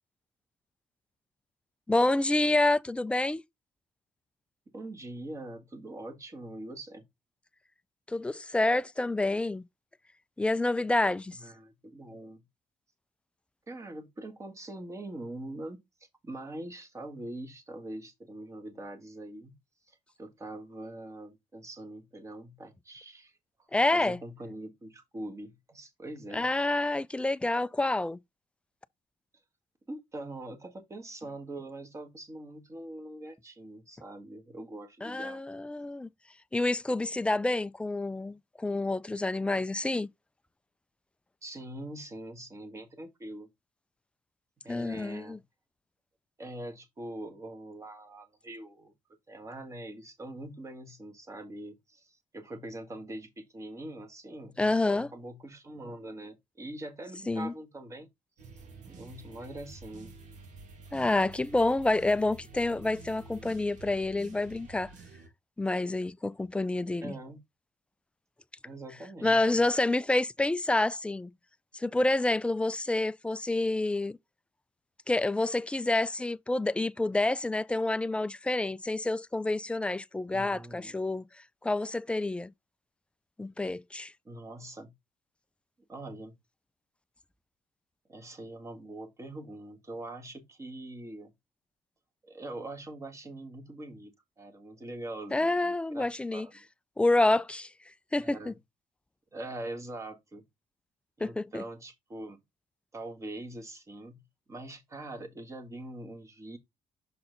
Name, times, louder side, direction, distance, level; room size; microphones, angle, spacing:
voice 1, 1.9-3.4 8.1-9.6 10.4-11.4 23.7-24.2 26.3-28.2 35.0-36.1 36.5-40.1 44.7-45.4 54.6-55.1 57.3-57.5 60.9-64.9 65.6-67.1 69.2-71.3 71.7-74.2 75.1-81.2 81.6-82.5 83.4-84.1 95.3-96.5 97.0-97.7 98.1-98.5 101.2-101.6, left 2 dB, 10° left, 0.3 m, -28 dB
voice 2, 4.7-7.0 11.3-12.4 13.7-19.5 19.9-26.5 29.9-35.4 41.4-43.5 44.6-45.4 46.4-48.9 49.3-58.1 58.9-60.1 67.0-67.4 68.6-69.6 80.3-81.0 84.2-84.9 85.9-86.4 88.1-91.3 92.2-96.7 98.2-98.5 99.3-100.4 101.2-102.4 102.9-104.2 104.5-106.6, right 1 dB, 20° right, 1.6 m, -43 dB
sound 1, 58.4-65.3, right 3 dB, 70° right, 2.1 m, -49 dB
6.8 x 4.2 x 3.9 m
cardioid pair, 130°, 13 cm